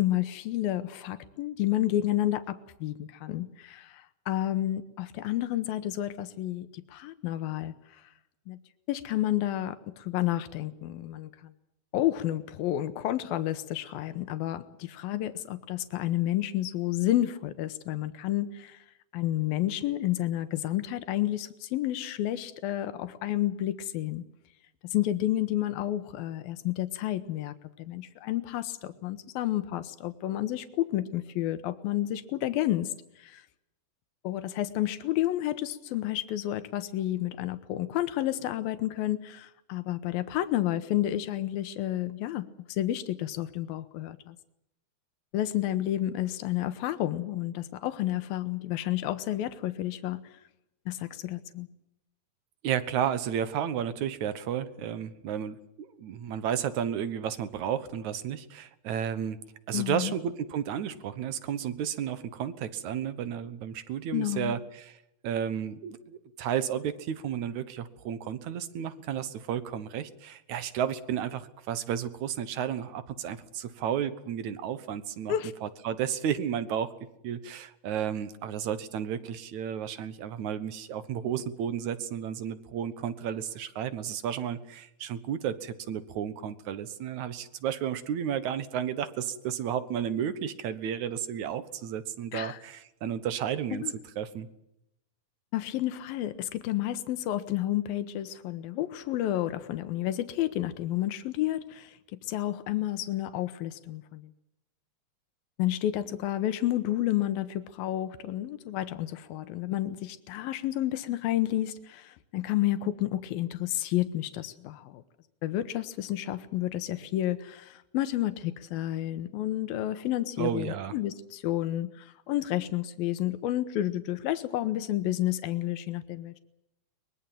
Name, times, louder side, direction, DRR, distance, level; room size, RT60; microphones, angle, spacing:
voice 1, 0.0-8.1 8.5-8.6 8.9-11.5 11.9-18.8 19.1-24.2 24.9-33.4 34.2-44.4 45.3-50.2 50.9-51.7 59.7-60.1 64.1-64.5 75.3-75.5 92.3-92.6 93.7-93.9 95.5-104.3 105.6-115.0 115.4-126.4, left 13 dB, 90° left, 12 dB, 2.8 m, -30 dB
voice 2, 52.6-59.4 59.7-65.0 65.2-75.3 75.6-76.9 77.2-93.8 94.2-94.5 120.4-120.9, right 9 dB, 65° right, 13 dB, 2.3 m, -32 dB
23.5 x 21.5 x 7.6 m, 0.83 s
omnidirectional pair, 4.1 m